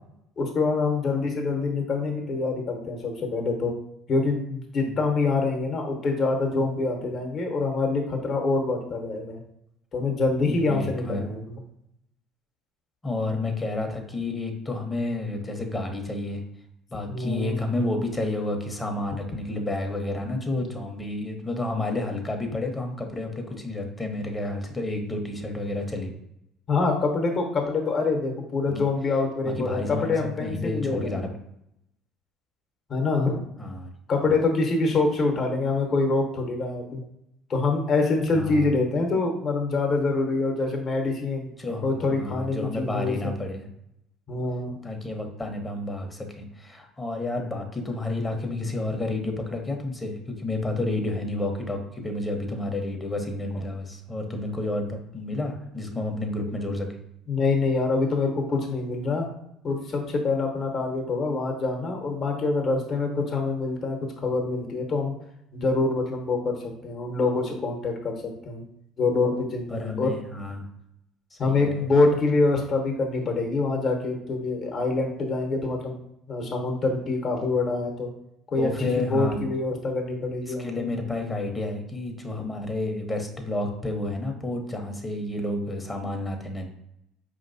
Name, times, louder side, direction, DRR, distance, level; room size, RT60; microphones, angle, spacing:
voice 1, 0.4-3.7 4.1-9.4 9.9-11.6 17.1-17.6 26.7-31.2 32.9-33.5 34.1-37.0 37.5-41.5 41.8-43.3 44.3-44.8 57.3-59.3 59.6-65.1 65.5-66.6 66.8-68.6 69.0-70.1 71.4-76.0 76.3-78.1 78.5-80.9 82.3-82.4, left 3 dB, 45° left, 2 dB, 1.0 m, -25 dB
voice 2, 10.5-11.3 13.0-16.4 16.9-26.1 28.7-28.8 29.4-31.3 33.6-33.9 38.3-38.7 41.6-43.7 44.8-56.9 69.7-70.7 71.3-71.9 78.6-79.5 80.4-86.7, left 2 dB, 20° left, 4 dB, 0.8 m, -30 dB
4.7 x 2.9 x 2.6 m, 0.80 s
hypercardioid pair, 75°, 0 cm